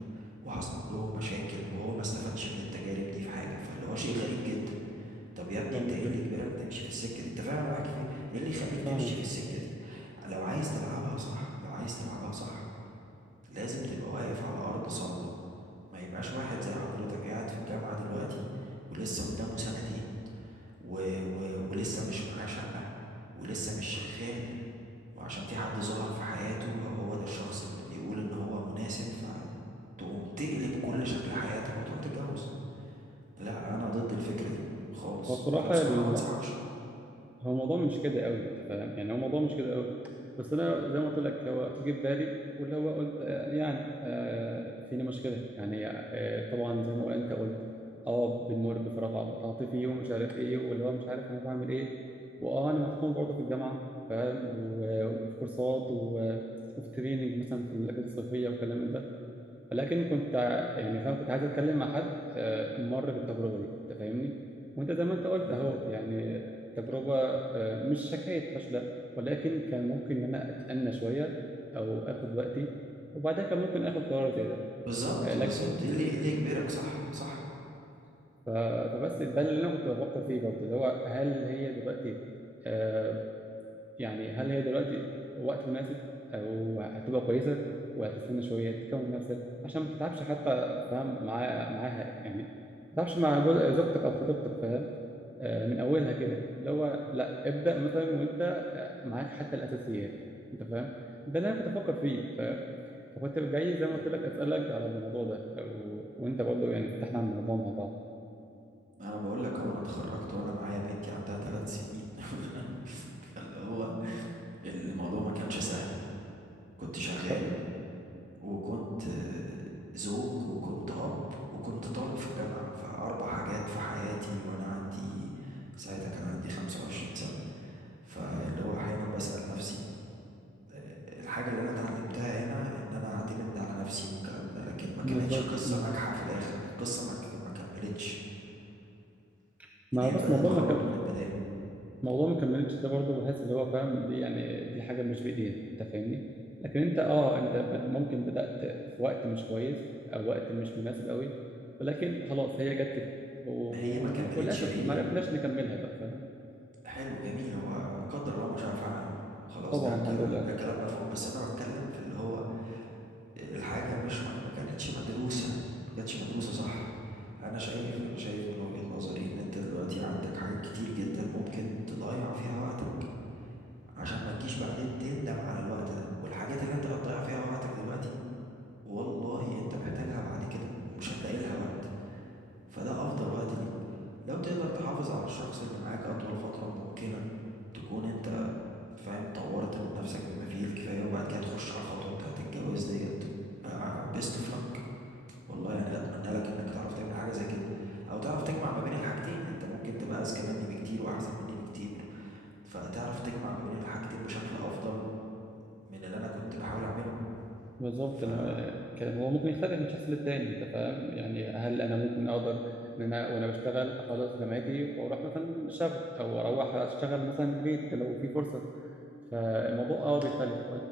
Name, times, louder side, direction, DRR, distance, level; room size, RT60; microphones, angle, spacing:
voice 1, 0.1-12.6 13.4-15.3 15.9-22.9 23.3-24.5 25.1-29.5 30.0-32.5 32.8-32.9 33.4-34.6 34.9-36.5 65.4-65.6 74.8-77.4 103.9-104.1 109.0-114.3 114.6-116.1 116.8-117.5 118.4-119.6 119.9-129.8 130.7-138.4 139.9-141.3 153.7-155.0 156.8-162.9 163.4-165.6 165.9-172.9 173.3-173.5 173.9-178.2 178.9-181.7 182.0-182.3 182.7-184.0 184.2-187.2 187.7-188.5 189.0-193.1 193.6-194.6 194.9-195.1 195.5-205.1 205.9-207.2 208.2-208.5, equal, 40° right, -2 dB, 1.9 m, -36 dB
voice 2, 5.7-6.2 8.9-9.1 35.3-36.3 37.4-39.9 40.4-47.6 48.1-51.9 52.4-53.8 54.1-56.4 56.8-59.1 59.7-64.4 64.8-68.9 69.2-71.4 71.7-72.7 73.1-74.6 75.2-75.5 78.5-82.2 82.6-83.3 84.0-85.1 85.3-86.0 86.3-87.7 88.0-92.5 92.9-94.9 95.4-100.1 100.5-101.0 101.3-102.7 103.2-107.9 117.3-117.4 135.0-136.0 139.6-140.9 142.0-146.2 146.6-149.8 150.1-151.4 151.8-153.1 153.4-156.2 159.7-160.5 207.8-218.6 219.3-220.8, right 1 dB, 10° right, 2 dB, 0.5 m, -32 dB
14.0 x 6.6 x 6.7 m, 2.7 s
head